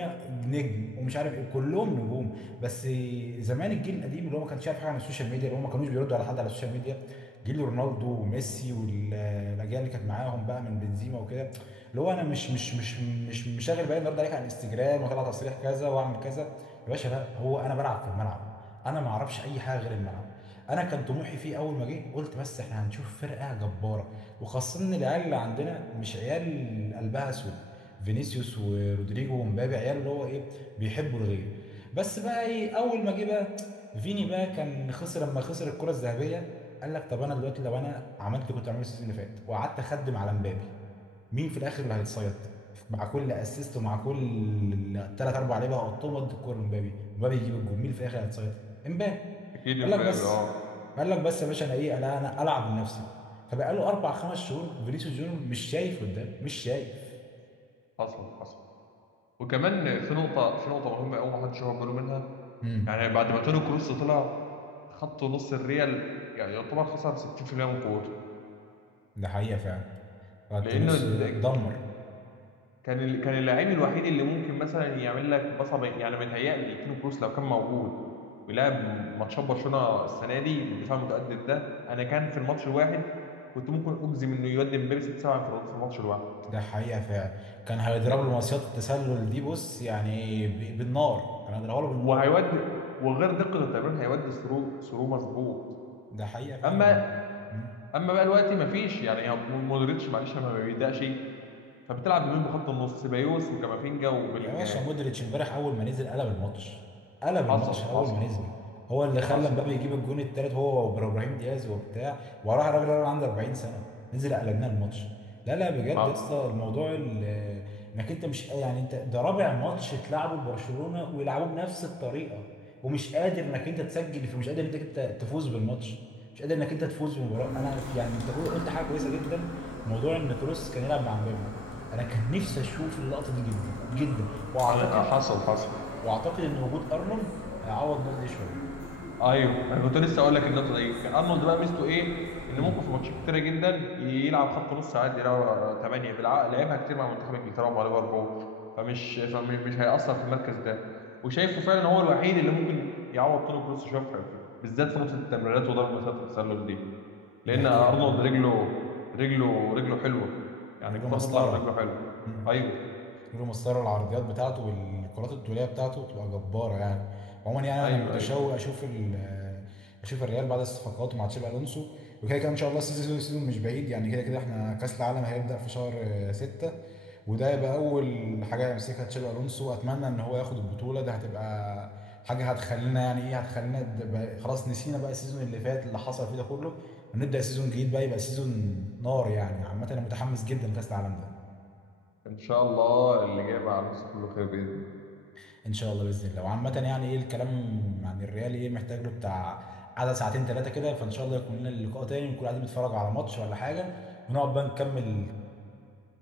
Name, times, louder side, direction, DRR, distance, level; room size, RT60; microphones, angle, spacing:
voice 1, 0.0-16.6 16.9-18.5 18.8-27.6 28.0-33.7 33.9-36.5 36.8-40.7 41.3-42.4 42.8-48.6 48.8-49.2 49.8-50.4 51.0-53.1 53.5-56.9 62.6-63.0 69.2-69.9 70.5-71.8 86.5-92.2 96.1-96.9 97.5-97.8 104.4-106.8 107.2-108.6 108.9-115.1 115.5-122.5 122.8-126.0 126.4-129.6 129.8-131.5 131.9-135.1 136.0-138.6 142.5-142.8 157.5-158.2 160.8-161.6 162.3-162.5 163.3-186.8 187.1-191.3 195.4-204.0 204.3-205.3, left 1 dB, ahead, 6 dB, 0.5 m, -31 dB
voice 2, 49.6-50.5 58.0-58.3 59.4-62.2 62.9-64.3 64.9-66.0 66.4-68.0 70.6-71.3 72.8-77.9 78.5-83.0 83.5-86.2 88.1-88.2 92.0-92.6 93.0-95.6 96.6-97.0 97.9-101.1 101.9-104.8 107.5-108.0 109.3-109.4 115.9-116.1 134.7-135.7 139.2-142.1 142.5-148.3 148.8-150.8 151.2-154.2 154.6-156.8 157.5-158.7 159.1-160.3 160.8-161.9 162.4-162.7 167.8-168.3 192.3-194.8, left 6 dB, 75° left, 7 dB, 0.7 m, -27 dB
sound 1, 127.3-143.3, left 1 dB, 35° left, 1.9 m, -39 dB
11.0 x 4.3 x 5.7 m, 2.6 s
supercardioid pair, 55°, 34 cm